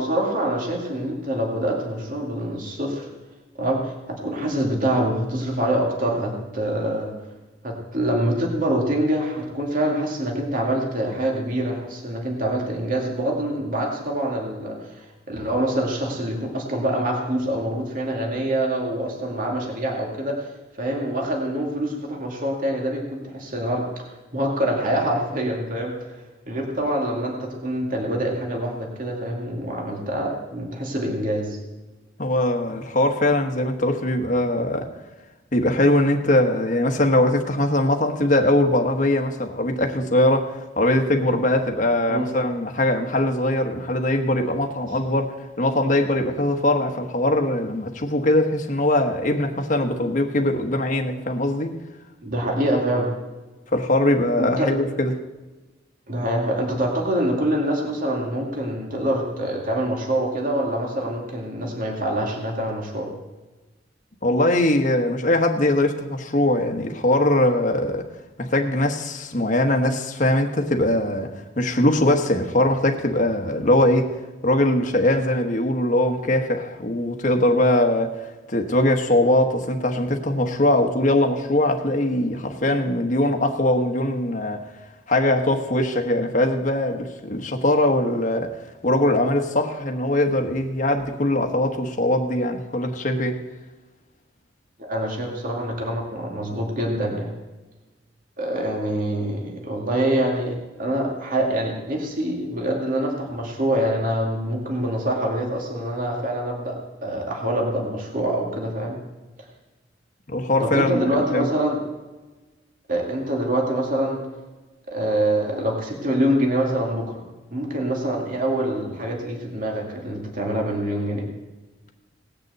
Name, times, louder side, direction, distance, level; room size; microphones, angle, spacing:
voice 1, 0.0-3.1 3.6-7.1 7.6-20.5 20.8-24.1 24.3-25.9 26.5-31.6 42.1-42.3 52.2-53.1 54.4-54.7 56.1-63.1 94.8-97.3 98.4-106.7 107.0-109.0 110.6-111.8 112.9-114.2 114.9-117.2 117.5-121.3, right 1 dB, 45° right, 2.3 m, -25 dB
voice 2, 32.2-34.9 35.5-51.7 53.7-55.1 64.2-68.0 68.4-71.3 71.6-74.1 74.4-78.2 78.5-84.6 85.1-88.5 88.8-93.4 110.3-111.5, left 1 dB, 45° left, 1.3 m, -21 dB
18.5 x 6.8 x 7.9 m
head